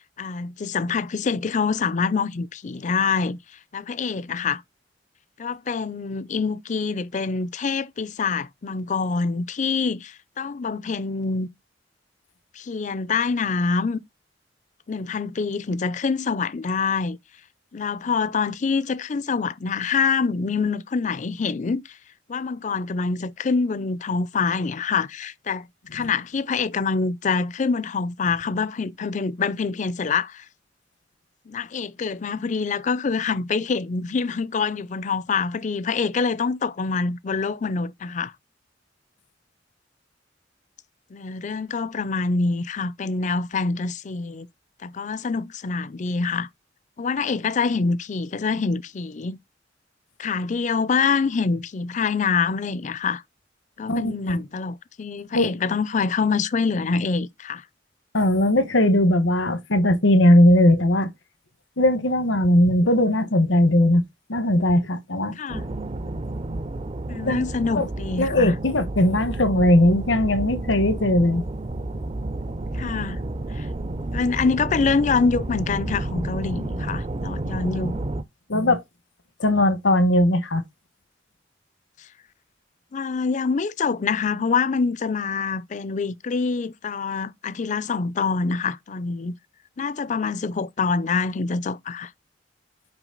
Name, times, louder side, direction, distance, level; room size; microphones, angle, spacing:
voice 1, 0.2-3.4 3.7-4.6 5.4-11.5 12.6-14.0 14.9-17.2 17.7-21.8 22.3-25.6 25.9-30.4 31.5-38.3 41.1-44.5 44.8-46.5 47.0-49.4 50.2-53.2 53.8-57.6 65.4-65.6 67.1-68.5 72.7-73.2 73.6-73.7 74.1-78.0 82.9-89.3 89.8-92.1, left 4 dB, 40° left, 0.4 m, -25 dB
voice 2, 53.9-54.4 55.3-55.5 58.1-61.1 61.8-64.0 64.3-65.4 67.3-67.4 67.8-67.9 68.2-71.4 78.5-78.8 79.4-80.6, left 1 dB, 90° left, 1.2 m, -19 dB
sound 1, 65.5-78.2, right 2 dB, 30° right, 0.5 m, -31 dB
6.0 x 4.7 x 3.8 m
head